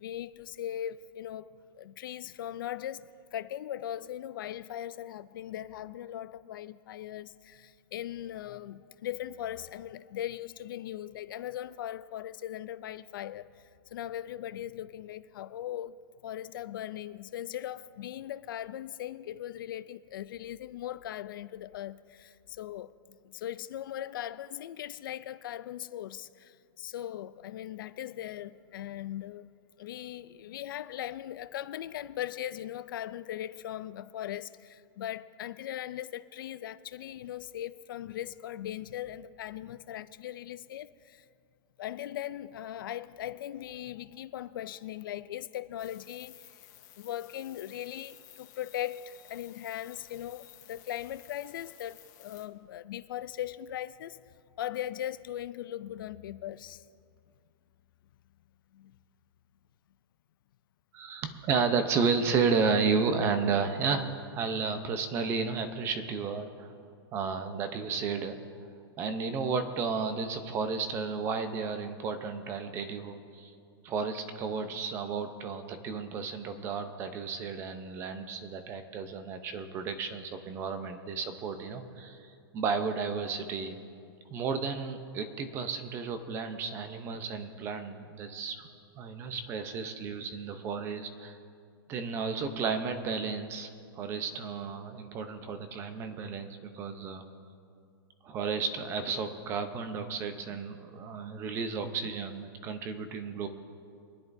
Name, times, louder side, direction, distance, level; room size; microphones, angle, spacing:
voice 1, 0.0-13.5 13.9-29.5 29.8-41.2 41.8-46.4 47.0-54.2 54.6-56.8 58.7-58.9, left 12 dB, 60° left, 0.4 m, -39 dB
sound 1, 45.8-52.5, left 13 dB, 45° left, 1.2 m, -55 dB
voice 2, 60.9-64.0 64.3-66.7 67.1-68.4 69.0-73.5 73.8-83.8 84.3-88.7 89.0-91.4 91.9-93.7 94.0-97.3 98.2-103.5, right 5 dB, 20° right, 0.7 m, -32 dB
24.0 x 10.5 x 2.7 m
supercardioid pair, 170°, 13 cm